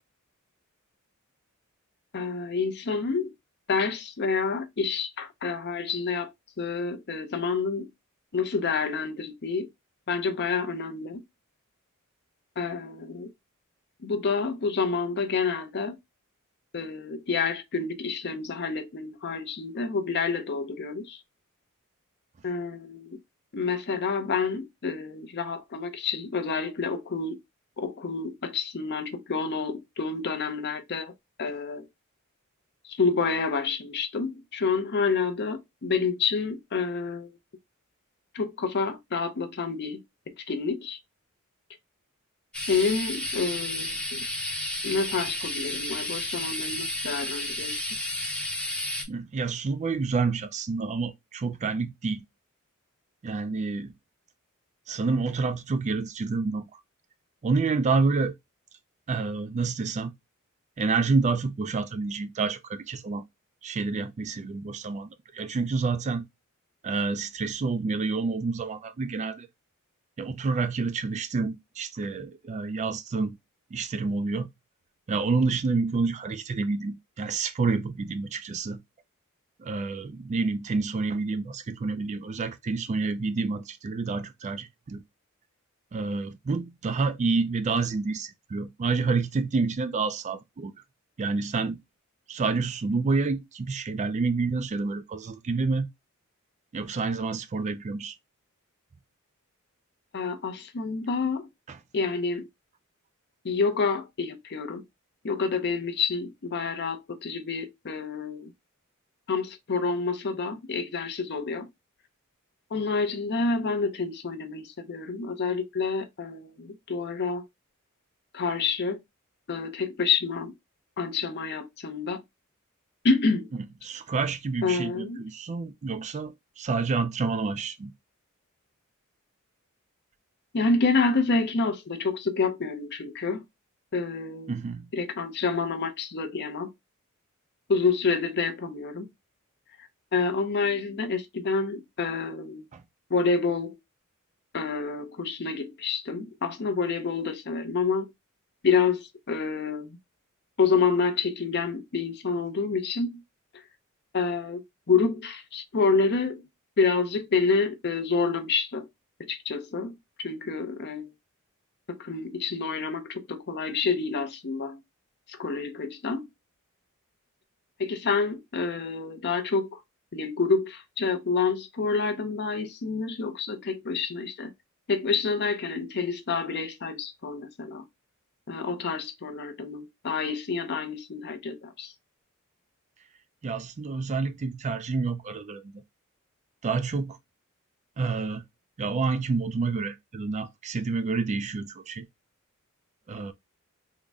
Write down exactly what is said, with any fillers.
Eee, insanın ders veya iş, eee, haricinde yaptığı, eee, zamanını nasıl değerlendirdiği bence bayağı önemli. Eee, Bu da bu zamanda genelde, eee, diğer günlük işlerimizi halletmenin haricinde hobilerle dolduruyoruz. Eee, Mesela ben, eee, rahatlamak için özellikle okul okul açısından çok yoğun olduğum dönemlerde, eee, sulu boyaya başlamıştım. Şu an hala da benim için, eee, çok kafa rahatlatan bir etkinlik. Senin, eee, ne tarz hobilerin var? Boş zamanlarını nasıl değerlendiriyorsun? Hı, Ya sulu boya güzelmiş aslında ama çok benlik değil. Yani sanırım o tarafta çok yaratıcılığım yok. Onun yerine daha böyle eee, nasıl desem enerjimi daha çok boşaltabileceğim, daha çok hareket olan şeyleri yapmayı seviyorum boş zamanlarımda. Ya çünkü zaten eee, stresli olduğum ya da yoğun olduğum zamanlarda genelde ya oturarak ya da çalıştığım işte eee, yazdığım işlerim oluyor. Ya onun dışında mümkün olunca hareket edebildiğim, yani spor yapabildiğim açıkçası. Ee, ne bileyim tenis oynayabildiğim, basket oynayabildiğim, özellikle tenis oynayabildiğim aktiviteleri daha çok tercih ediyorum. Ee, Bu daha iyi ve daha zinde hissettiriyor. Ayrıca hareket ettiğim için de daha sağlıklı oluyor. Yani sen sadece sulu boya gibi şeylerle mi ilgileniyorsun ya da böyle puzzle gibi mi? Yoksa aynı zamanda spor da yapıyor musun? Eee, aslında yani yoga yapıyorum. Yoga da benim için bayağı rahatlatıcı bir, eee, tam spor olmasa da bir egzersiz oluyor. Onun haricinde ben de tenis oynamayı seviyorum. Özellikle eee, duvara karşı eee, tek başıma antrenman yaptığımda. Hı. Squash gibi bir şey mi eee, yapıyorsun yoksa sadece antrenman amaçlı mı? Yani genelde zevkini aslında çok sık yapmıyorum çünkü. Eee Hı hı. Direkt antrenman amaçlı da diyemem. Uzun süredir de yapamıyorum. Eee, onun haricinde eskiden eee, voleybol eee, kursuna gitmiştim. Aslında voleybolu da severim ama biraz eee, o zamanlar çekingen bir insan olduğum için eee, grup sporları birazcık beni eee, zorlamıştı açıkçası. Çünkü eee, takım içinde oynamak çok da kolay bir şey değil aslında psikolojik açıdan. Peki sen eee, daha çok hani grupça yapılan sporlardan daha iyisindir yoksa tek başına işte tek başına derken hani tenis daha bireysel bir spor mesela. Eee, o tarz sporlarda mı daha iyisin ya da hangisini tercih edersin? Ya aslında özellikle bir tercihim yok aralarında. Daha çok eee, ya o anki moduma göre ya da ne yapmak istediğime göre değişiyor çoğu şey. Eee,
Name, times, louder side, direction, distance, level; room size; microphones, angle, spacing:
voice 1, 2.1-3.3 3.7-6.3 6.6-7.9 8.3-9.7 10.1-11.2 12.6-13.3 14.0-16.0 16.7-21.2 22.4-23.2 23.5-27.4 27.8-31.1 31.4-31.9 32.8-37.3 38.3-40.0 40.3-41.0 42.7-44.2 44.8-47.8 100.1-101.5 101.9-102.5 103.4-104.8 105.2-108.5 109.3-111.7 112.7-117.4 118.3-119.0 119.5-120.5 121.0-122.2 123.0-123.5 124.6-125.2 130.5-133.4 133.9-134.6 134.9-136.7 137.7-139.1 140.1-142.7 143.1-143.8 144.5-148.1 148.6-150.0 150.6-153.2 154.1-156.4 156.8-158.9 159.2-161.1 161.9-164.8 165.3-166.3 167.8-169.8 170.1-174.5 174.9-177.9 178.5-181.9, left 4 dB, 50° left, 0.6 m, -28 dB
sound 1, 42.5-49.0, left 1 dB, 5° left, 0.6 m, -32 dB
voice 2, 49.1-52.2 53.2-53.9 54.9-56.8 57.4-58.3 59.1-60.1 60.8-63.2 63.6-66.2 66.8-69.5 70.2-73.4 73.7-74.5 75.1-78.8 79.6-85.0 85.9-90.7 91.2-91.8 92.3-95.9 96.7-98.1 101.7-101.8 123.8-127.9 134.5-134.9 183.4-185.8 186.6-187.2 188.0-188.4 188.8-192.0 193.1-193.3, right 4 dB, 35° right, 0.3 m, -28 dB
3.7 x 2.1 x 3.4 m
head